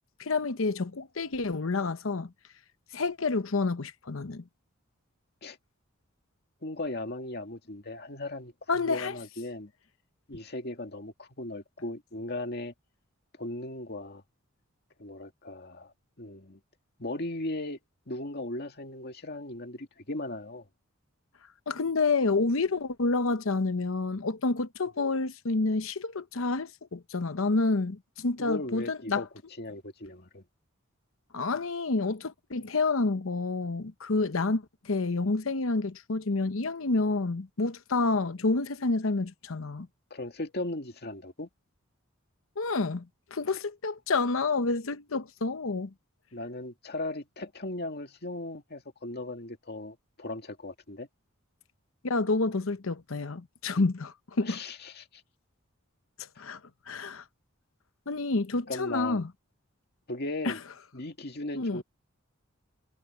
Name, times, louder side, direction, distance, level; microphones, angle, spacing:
voice 1, 0.2-2.3 2.9-4.4 8.7-9.1 21.7-29.2 31.3-39.9 42.6-43.1 43.3-45.9 52.0-54.6 56.4-56.6 56.9-57.2 58.1-59.3 60.4-60.5 61.5-61.8, left 3 dB, 70° left, 0.9 m, -29 dB
voice 2, 6.6-9.7 10.3-12.7 13.4-14.2 15.0-16.6 17.0-17.8 18.1-20.7 28.4-29.3 29.6-30.4 40.1-41.5 46.3-51.1 54.5-55.2 56.4-56.5 58.7-59.2 60.1-60.6 60.9-61.8, left 2 dB, 50° left, 2.2 m, -37 dB
head